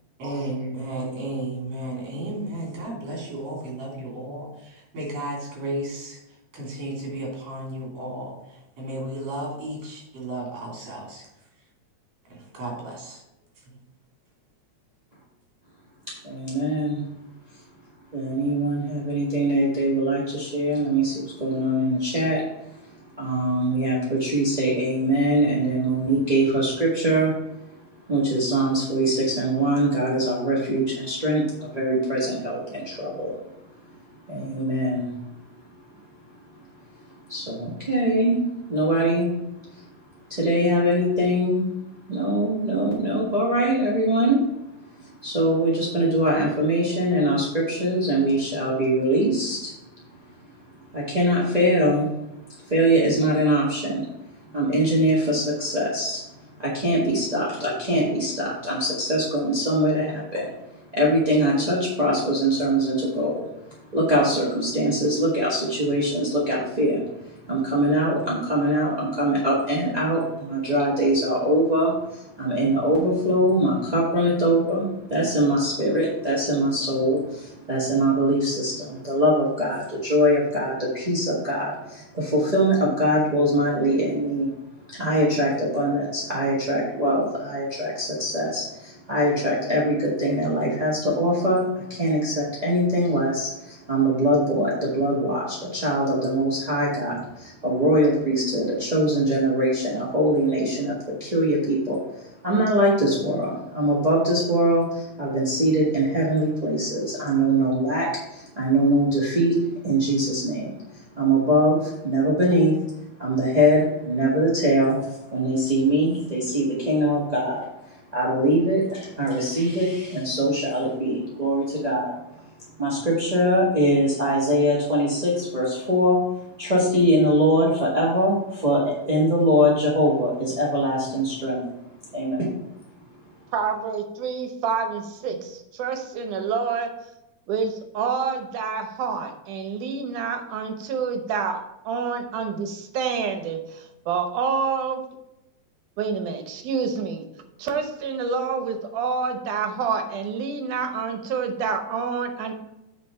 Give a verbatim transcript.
Amen, amen, amen. God bless you all. We love you all. May God's grace continue to be upon you all. And may we love each, we love ourselves. God bless. Amen. Does anyone have anything that they would like to share? Let me see what's going on in the chat. Um, we have Patrice say amen, and then Monique gave her scripture, which is Psalms forty-six and one. God is our refuge and strength, a very present help in trouble. Amen. So, okay. Nobody today have anything? No, no, no. All right, everyone. So we're just going to do our affirmation and our scriptures, and we shall be released. I cannot fail. Failure is not an option. I'm engineered for success. I can't be stopped. I can't be stopped. I'm success going somewhere to happen. Everything I touch prospers and turns into gold. Look out circumstances. Look out situations. Look out fear. I'm coming out. I'm coming out. I'm coming up and out. My dry days are over. I'm in the overflow. My cup runneth over. That's in my spirit. That's in my soul. That's in my belief system. The love of God, the joy of God, the peace of God, the fulfillment of God dwells mightily in me. I attract abundance. I attract wealth. I attract success. I attract every good thing that life has to offer. I can't accept anything less. I'm the blood-bought, the blood-washed, a child of the Most High God, a royal priesthood, a chosen generation, a holy nation, a peculiar people. I'm not like this world. I'm above this world. I've been seated in heavenly places. I know no lack. I know no defeat in Jesus' name. I'm above, never beneath. I'm the head, never the tail. When they see me, they see the kingdom of God. I believe it, I receive it, and so shall it be. Glory to God. My scripture is Isaiah twenty-six, verse four. Trust ye in the Lord forever, for in the Lord Jehovah is everlasting strength. Amen. Proverbs three, five, and six. Trust in the Lord with all thy heart, and lean not unto thy own understanding, but all, wait a minute, excuse me. Trust in the Lord with all thy heart, and lean not unto thy own understanding.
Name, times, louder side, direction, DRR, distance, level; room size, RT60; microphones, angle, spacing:
voice 1, 0.2-11.3 12.3-13.2 13.7-13.8, right 1 dB, 55° right, -3 dB, 4.2 m, -33 dB
voice 2, 16.1-17.0 18.1-22.4 23.2-27.3 28.1-33.3 34.3-35.1 37.3-38.4 38.7-39.3 39.7-39.8 40.3-41.6 42.1-44.4 45.0-49.7 50.9-52.1 52.6-54.0 54.5-56.2 56.6-60.5 60.9-63.5 63.9-84.5 84.9-109.6 109.8-112.8 113.2-122.1 122.8-126.2 126.6-131.6 132.1-132.5, right 1 dB, 20° right, -7 dB, 1.0 m, -22 dB
voice 3, 133.5-136.9 137.5-141.6 141.9-145.0 146.0-147.2 147.6-152.5, right 5 dB, 85° right, 6 dB, 2.4 m, -27 dB
9.0 x 5.4 x 4.4 m, 0.90 s
omnidirectional pair, 3.5 m